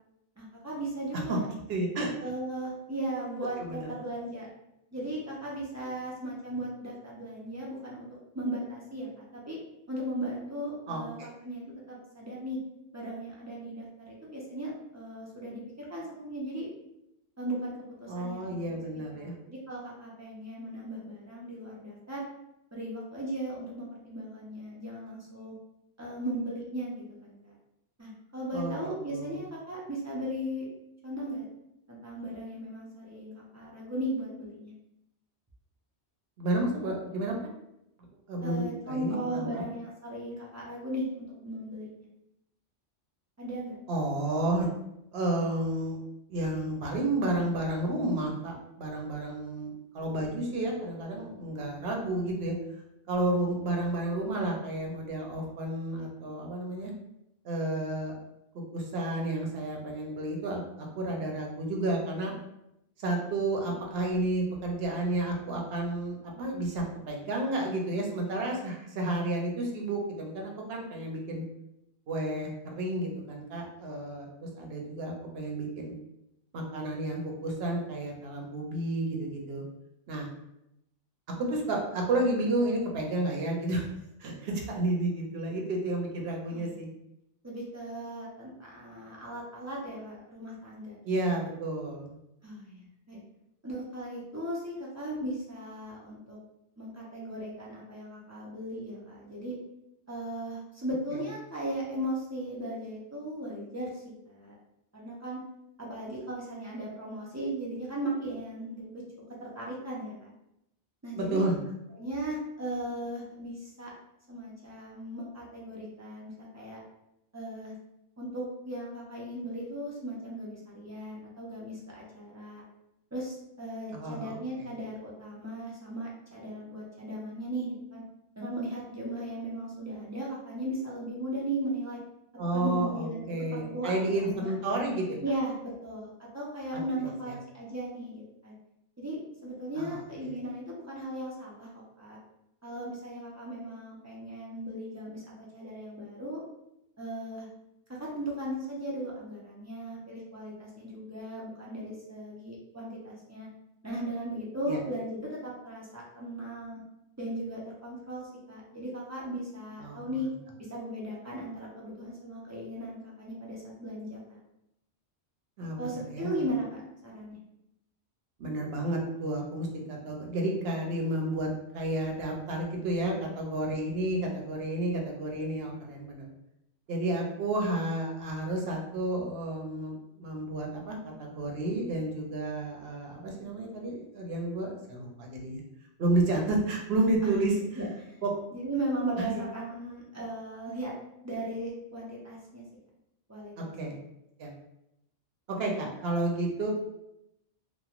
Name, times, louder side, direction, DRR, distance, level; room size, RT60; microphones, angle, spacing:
voice 1, 0.4-1.5 2.2-4.5 4.9-8.1 8.3-9.6 9.9-11.6 11.9-12.6 12.9-16.7 17.4-18.6 19.2-22.2 22.7-25.5 26.0-27.6 28.0-30.7 31.0-31.4 31.9-34.7 38.4-41.9 43.4-43.7 86.5-86.7 87.4-90.9 92.4-93.2 93.6-96.4 96.8-99.6 100.1-104.5 104.9-105.4 105.8-109.0 109.4-110.3 111.0-111.4 112.0-113.9 114.3-116.8 117.3-117.7 118.2-122.6 123.1-128.0 128.4-132.0 132.3-134.5 135.2-138.5 139.0-142.2 142.6-146.4 147.0-147.5 147.9-153.5 153.8-156.8 157.2-160.3 160.6-164.4 165.8-167.4 187.8-188.2 188.5-190.9 191.2-192.6 193.3-193.7, right 1 dB, 30° right, -5 dB, 0.3 m, -37 dB
voice 2, 1.7-2.1 3.6-3.9 10.9-11.3 18.1-19.3 28.5-28.7 29.1-29.4 36.4-37.5 38.3-39.7 43.9-44.7 45.1-46.0 46.3-52.6 53.1-56.9 57.4-58.1 58.7-62.3 63.0-71.4 72.1-75.9 76.5-79.6 80.1-80.3 81.4-83.9 84.2-86.9 91.0-92.2 101.1-101.2 111.1-111.6 123.9-124.7 132.4-135.2 137.0-137.4 139.8-140.4 154.7-154.8 159.8-160.2 165.6-166.5 168.4-176.3 176.9-185.6 186.0-187.6 188.2-188.3 189.2-189.4 193.6-194.0 194.4-194.5 195.5-196.7, right 2 dB, 70° right, 0 dB, 0.8 m, -31 dB
2.9 x 2.1 x 2.4 m, 0.84 s
omnidirectional pair, 1.1 m